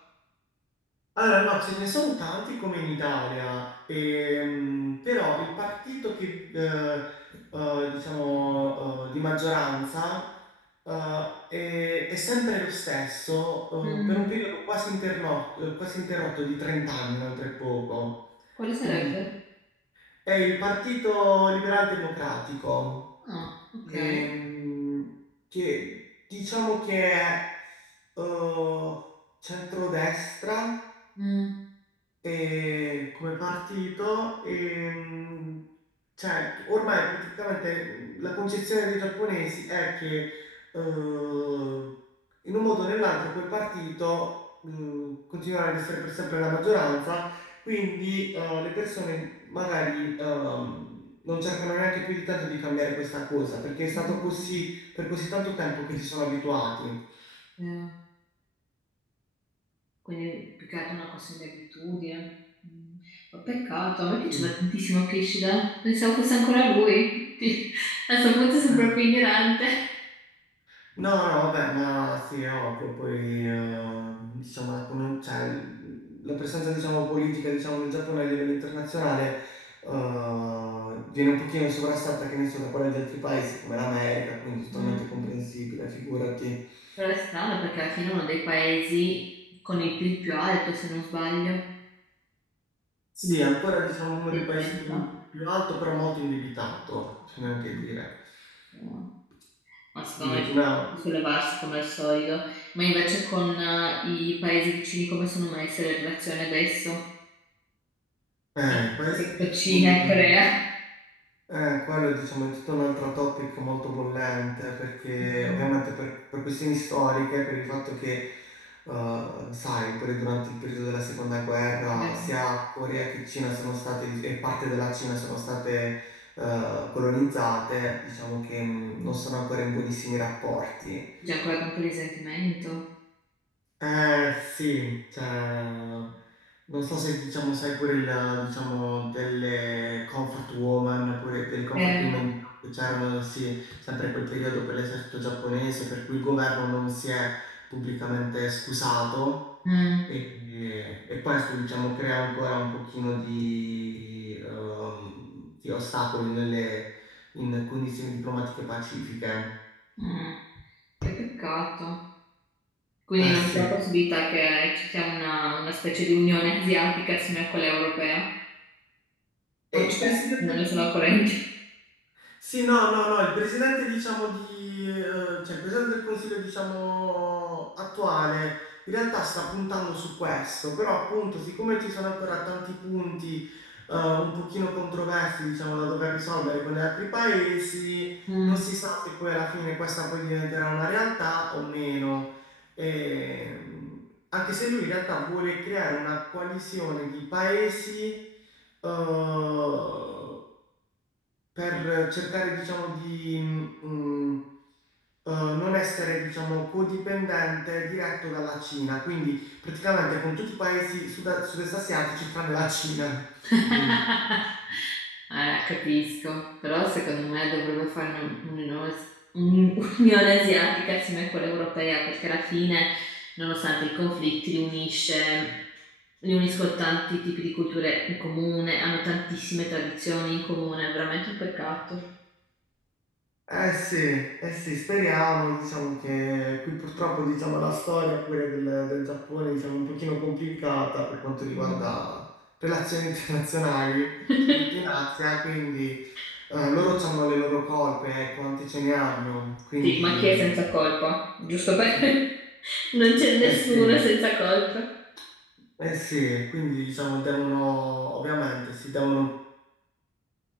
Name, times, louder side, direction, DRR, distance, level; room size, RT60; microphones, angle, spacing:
voice 1, 1.2-3.6 3.9-10.2 10.9-11.2 11.5-18.1 18.8-19.1 20.3-23.0 23.8-25.1 25.5-26.0 26.3-27.4 28.2-28.9 29.4-30.7 32.2-35.6 36.2-41.9 42.4-44.3 44.6-57.4 64.3-64.5 68.7-68.9 70.7-87.0 93.2-95.0 95.3-98.1 98.3-98.5 100.2-100.9 108.6-110.3 111.5-131.0 133.8-136.1 136.7-142.3 142.7-149.3 150.1-159.5 163.2-163.6 169.7-171.0 172.2-192.2 192.8-194.0 194.3-198.2 198.8-200.4 201.6-204.4 205.3-213.9 233.5-242.2 242.6-244.1 244.7-250.5 253.4-253.9 255.8-259.3, left 1 dB, 20° left, -6 dB, 0.8 m, -29 dB
voice 2, 13.8-14.3 18.6-19.3 23.3-24.3 31.2-31.7 53.9-54.3 57.6-57.9 60.1-62.3 62.7-70.0 84.7-85.3 87.0-89.3 89.6-91.8 93.2-93.5 94.3-95.1 97.5-97.9 98.7-99.2 99.7-100.4 100.9-107.1 108.7-108.8 109.1-110.7 115.2-115.8 121.9-122.4 129.0-129.3 131.2-132.9 141.7-142.2 149.7-150.2 160.0-160.4 161.0-162.0 163.1-168.3 169.7-171.4 188.3-188.7 210.0-210.1 213.4-215.0 215.3-219.0 219.3-225.6 226.2-232.1 241.5-241.9 244.3-244.7 246.1-246.3 246.8-247.0 249.8-252.3 252.6-254.9, equal, 5° left, -8 dB, 0.3 m, -26 dB
2.1 x 2.0 x 3.6 m, 0.86 s
head